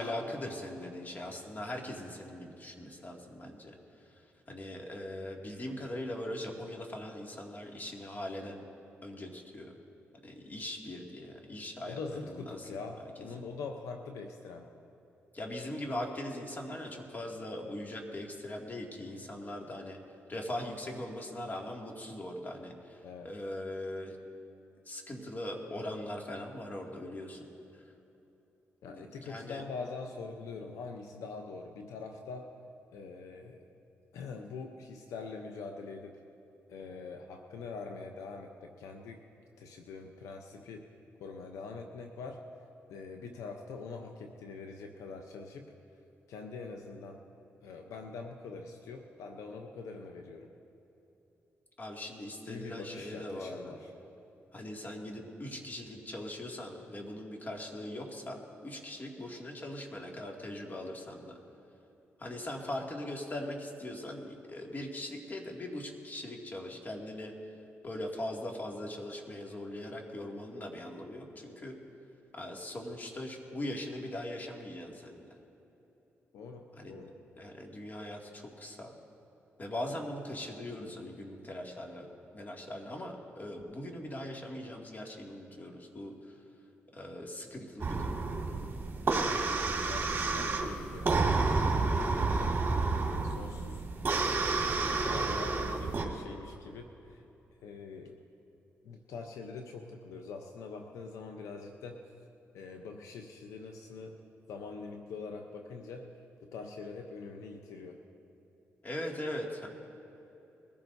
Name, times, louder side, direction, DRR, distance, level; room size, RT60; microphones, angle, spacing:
voice 1, 0.0-3.7 4.0-8.6 9.0-9.7 10.2-12.7 15.3-20.0 20.3-24.2 24.9-27.8 28.8-29.6 51.8-53.7 54.5-61.4 62.2-67.3 67.8-71.7 72.3-75.3 76.8-77.0 77.4-78.9 79.6-82.1 82.3-86.4 86.9-88.2 108.8-109.7, left 1 dB, 35° left, 0 dB, 2.3 m, -40 dB
voice 2, 11.8-14.7 23.0-23.4 28.8-32.5 32.9-33.7 34.1-36.2 36.7-39.2 39.6-40.9 41.2-42.4 42.9-45.7 46.3-47.2 47.6-50.5 52.4-53.9 76.3-77.2 89.1-89.5 89.8-91.3 92.0-93.8 94.9-97.2 97.6-98.2 98.8-102.0 102.5-104.2 104.5-106.1 106.4-108.0, left 4 dB, 85° left, 4 dB, 0.8 m, -44 dB
sound 1, 87.8-96.0, right 3 dB, 45° right, 2.3 m, -30 dB
21.5 x 15.0 x 2.7 m, 3.0 s
cardioid pair, 65°, 5 cm